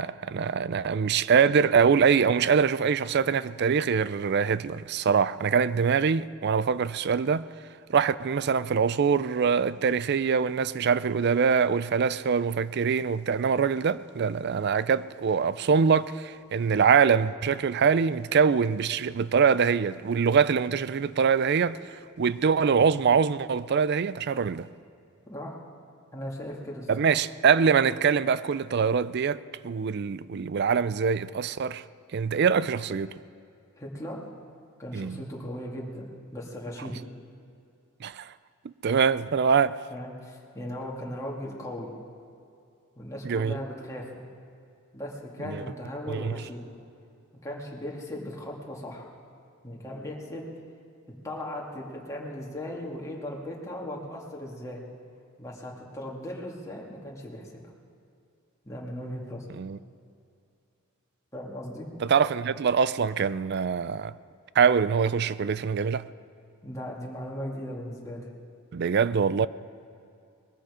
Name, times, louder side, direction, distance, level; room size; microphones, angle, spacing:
voice 1, 0.0-7.5 7.9-24.7 26.9-31.8 32.1-33.1 34.9-35.2 38.0-38.3 38.8-39.8 43.2-43.6 45.4-45.6 46.1-46.3 59.5-59.8 62.0-64.1 64.6-66.1 68.7-69.5, right 6 dB, 55° right, 0.4 m, -24 dB
voice 2, 25.3-25.6 26.1-27.2 33.8-34.2 34.8-37.0 39.9-41.9 43.0-44.1 44.9-46.7 47.4-49.1 49.6-50.5 51.2-54.8 55.4-57.6 58.6-59.5 61.3-61.9 66.6-68.2, left 1 dB, 15° left, 2.2 m, -37 dB
20.5 x 14.0 x 5.0 m
head